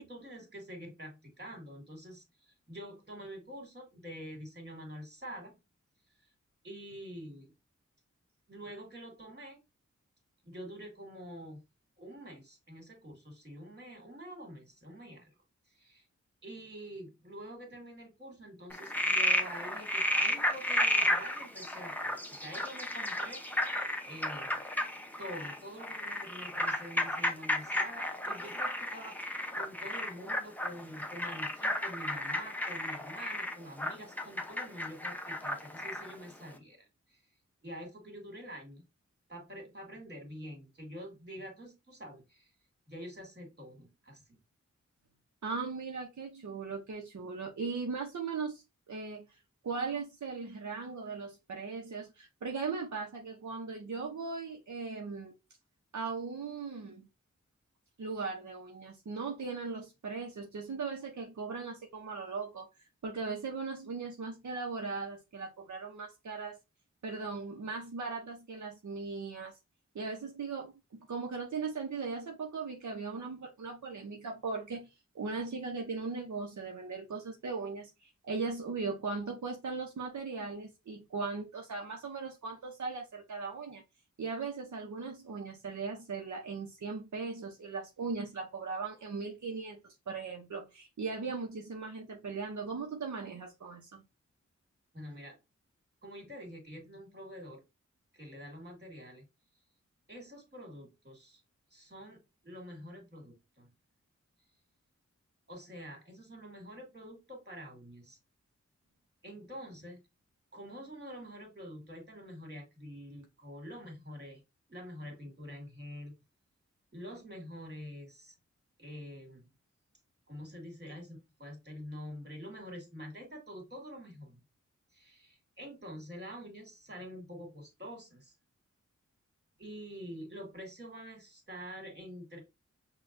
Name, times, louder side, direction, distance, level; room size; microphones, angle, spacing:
voice 1, 0.0-5.6 6.6-7.5 8.5-9.6 10.4-11.6 12.0-15.3 15.7-16.0 16.4-23.4 24.0-24.6 25.2-37.2 37.6-38.8 39.3-42.5 42.9-44.4 94.9-95.4 96.0-97.6 98.1-99.2 100.1-101.4 101.7-103.7 105.5-108.2 109.2-110.0 110.5-114.4 114.7-116.2 116.9-118.3 118.8-119.5 120.3-124.4 124.9-128.3 129.6-132.4, equal, 35° right, 2.1 m, -46 dB
Frog, 18.7-36.1, left 1 dB, 5° left, 0.7 m, -33 dB
voice 2, 45.4-49.2 49.6-55.3 55.9-57.1 58.0-62.7 63.0-66.6 67.0-69.6 69.9-74.9 75.1-83.8 84.2-94.0, right 4 dB, 75° right, 0.7 m, -38 dB
5.7 x 2.3 x 2.6 m
wide cardioid pair, 65°, 29 cm